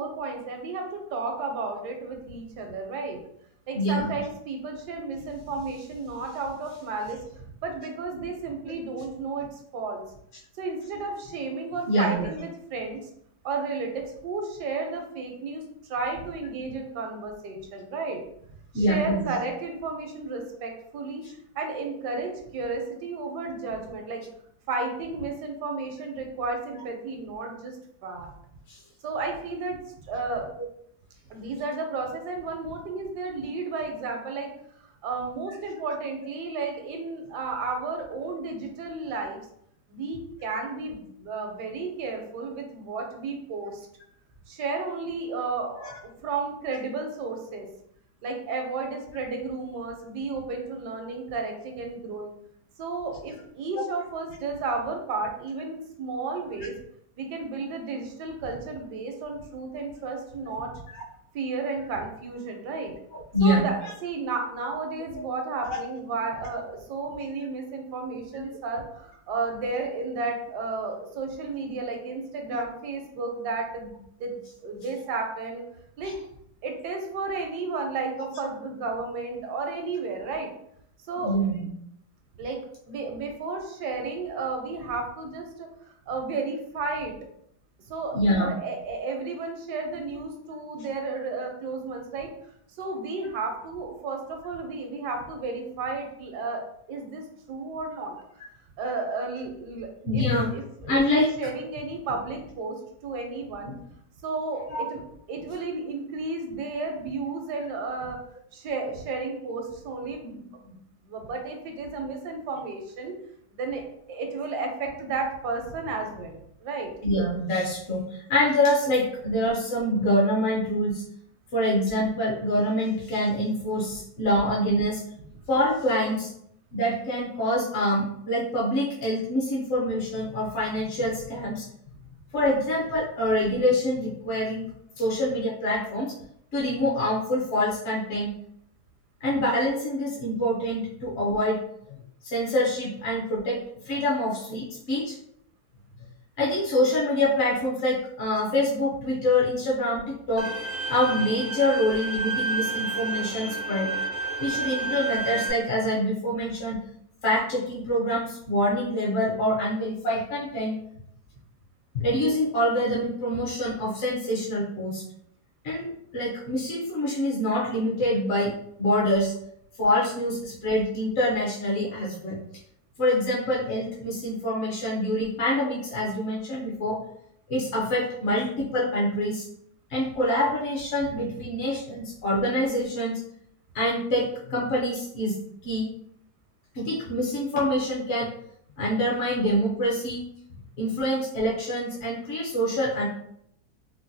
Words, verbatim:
more points there. We have to talk about it with each other, right? Like Yeah. sometimes people share misinformation not out of malice, but because they simply don't know it's false. So instead of shaming or Yeah, fighting right. with friends or relatives who share the fake news, try to engage in conversation, right? Yeah, Share yes. correct information respectfully and encourage curiosity over judgment. Like fighting misinformation requires empathy, not just fact. So I feel that uh, these are the process, and one more thing is their lead by example. Like uh, most importantly, like in uh, our own digital lives, we can be uh, very careful with what we post. Share only uh, from credible sources. Like avoid spreading rumors, be open to learning, correcting, and growing. So if each of us does our part, even in small ways, we can build a digital culture based on truth and trust, not fear and confusion, right? So Yeah. that, see now, nowadays what happening, why uh, so many misinformations are uh, there in that uh, social media like Instagram, Facebook, that th- this happened, like it is for anyone, like uh, for the government or anywhere, right? So Yeah. like be, before sharing, uh, we have to just uh, verify it. So uh, Yeah. e- e- everyone share the news to their uh, close ones, right? So we have to, first of all, we, we have to verify it, uh, is this true or not. uh, uh, l- l- if Yeah. if if And we like, sharing any public post to anyone, so it it will in- increase their views and uh, share, sharing posts only. B- but if it is a misinformation, then it, it will affect that person as well, right? yeah, that's true. And there are like there are some government rules. For example, government can enforce law against for crimes that can cause harm, like public health misinformation or financial scams. For example, a regulation requiring social media platforms to remove harmful false content, and balancing is important to avoid censorship and protect freedom of swe- speech. I think social media platforms like uh, Facebook, Twitter, Instagram, TikTok have major role in limiting misinformation spread. We should include methods like, as I before mentioned, fact-checking programs, warning label or unverified content, reducing algorithmic promotion of sensational posts. And like misinformation is not limited by borders, false news spread internationally as well. For example, health misinformation during pandemics, as you mentioned before, it's affect multiple countries, and collaboration between nations, organizations, and tech companies is key. I think misinformation can undermine democracy, influence elections, and create social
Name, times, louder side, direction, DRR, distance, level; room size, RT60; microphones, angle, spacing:
voice 1, 0.0-3.2 3.7-9.5 9.7-10.0 10.6-13.0 13.4-15.6 15.9-18.2 18.7-21.2 21.6-24.2 24.7-28.3 29.0-30.5 31.3-34.5 34.8-39.4 39.9-43.9 44.5-45.9 46.2-47.7 48.2-52.3 52.8-56.7 57.2-60.8 61.3-62.9 63.4-75.6 76.0-76.2 76.6-80.5 81.1-81.3 82.4-82.6 82.9-85.7 86.1-87.1 87.9-92.5 92.8-97.2 97.5-98.1 98.8-102.8 103.0-103.7 104.2-105.0 105.3-108.2 108.5-113.2 113.5-113.8 114.1-116.9, right 3 dB, 85° right, 4 dB, 1.2 m, -33 dB
voice 2, 3.7-4.1 11.9-12.3 18.7-19.4 21.2-21.3 28.7-28.8 45.8-46.0 53.7-53.8 60.9-61.0 63.1-63.7 65.7-65.8 68.3-68.4 76.0-76.1 81.2-81.7 88.1-88.5 100.0-100.5 100.8-101.3 103.6-103.7 104.7-104.8 110.3-110.4 117.0-121.0 121.5-125.0 125.5-126.3 126.7-131.7 132.3-134.7 135.0-136.1 136.5-138.3 139.2-141.6 141.9-142.0 142.2-143.6 143.8-145.2 146.4-150.5 150.9-153.9 154.4-156.8 157.2-160.8 161.9-165.0 165.6-168.5 168.8-169.3 169.8-172.4 173.0-177.0 177.5-179.5 179.9-183.2 183.7-185.9 186.7-188.3 188.8-190.2 190.8-193.1, left 1 dB, 55° left, -5 dB, 0.8 m, -25 dB
Bowed string instrument, 150.4-155.5, right 3 dB, 65° right, 0.7 m, -30 dB
3.8 x 2.1 x 2.6 m, 0.71 s
omnidirectional pair, 1.7 m